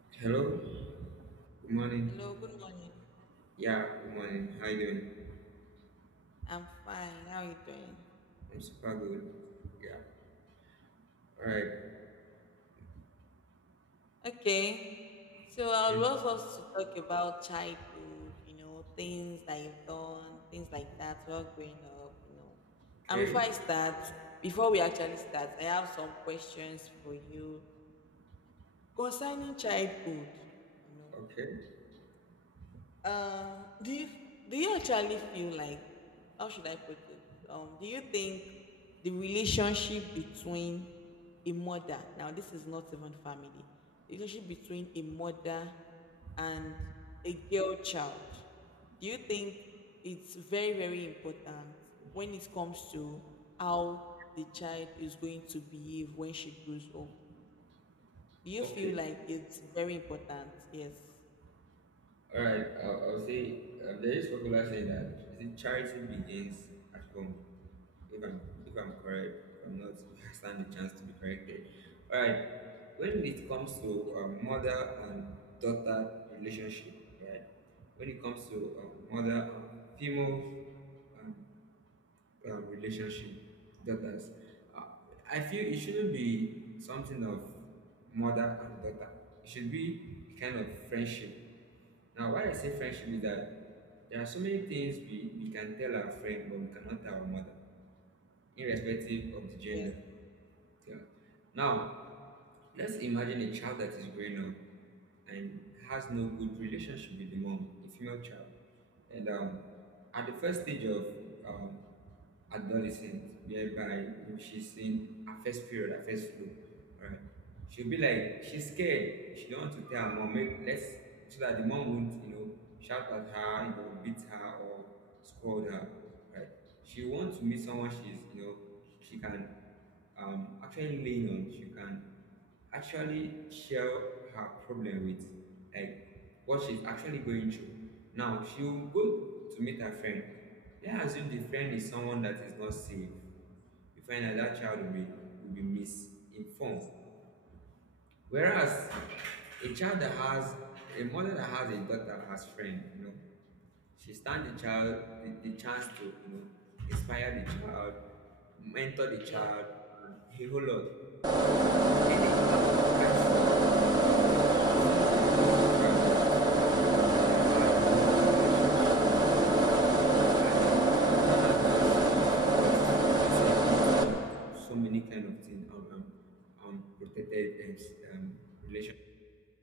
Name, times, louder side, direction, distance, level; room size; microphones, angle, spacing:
voice 1, 0.0-2.4 3.6-5.4 6.4-6.5 8.4-9.4 9.6-10.1 11.4-11.9 12.8-13.1 15.3-15.5 15.9-16.0 18.2-18.4 20.3-21.0 23.1-23.4 27.2-27.4 31.1-32.1 32.6-32.8 46.2-46.3 52.0-52.3 54.5-54.6 57.0-57.4 58.1-58.2 58.6-59.0 61.4-61.5 62.3-66.7 66.9-67.4 68.0-72.6 73.0-77.5 78.0-80.6 81.1-81.5 82.4-83.4 83.8-84.3 84.7-87.6 88.1-91.4 92.1-93.7 94.1-97.6 98.6-100.0 100.9-101.1 101.5-102.0 102.7-104.6 105.3-108.5 109.1-109.6 110.1-111.8 112.5-116.6 117.0-117.3 117.6-121.0 121.3-124.9 125.4-126.0 126.3-126.5 126.8-128.7 129.0-129.6 130.2-132.1 132.7-135.3 135.7-136.0 136.5-137.8 138.1-140.4 140.8-143.2 144.0-146.1 146.3-147.0 147.5-147.6 148.3-153.3 154.0-156.5 156.8-158.1 158.6-161.0 162.1-166.8 167.2-169.7 170.4-176.2 176.6-178.9, right 4 dB, 65° right, 0.5 m, -37 dB
voice 2, 2.1-3.0 6.5-8.0 14.2-14.8 15.6-22.6 23.1-24.1 24.4-27.6 29.0-30.3 30.9-31.2 33.0-34.2 34.5-35.8 36.4-37.2 37.5-38.4 39.0-40.9 41.5-43.6 44.1-45.7 46.4-46.8 47.2-48.4 49.0-49.5 50.0-51.7 52.1-53.2 53.6-54.0 54.4-57.1 58.4-60.9 99.7-99.9 159.3-159.5 161.3-161.7, left 3 dB, 25° left, 0.5 m, -37 dB
sound 1, 161.2-174.0, right 2 dB, 20° right, 0.7 m, -25 dB
16.5 x 11.5 x 5.9 m
head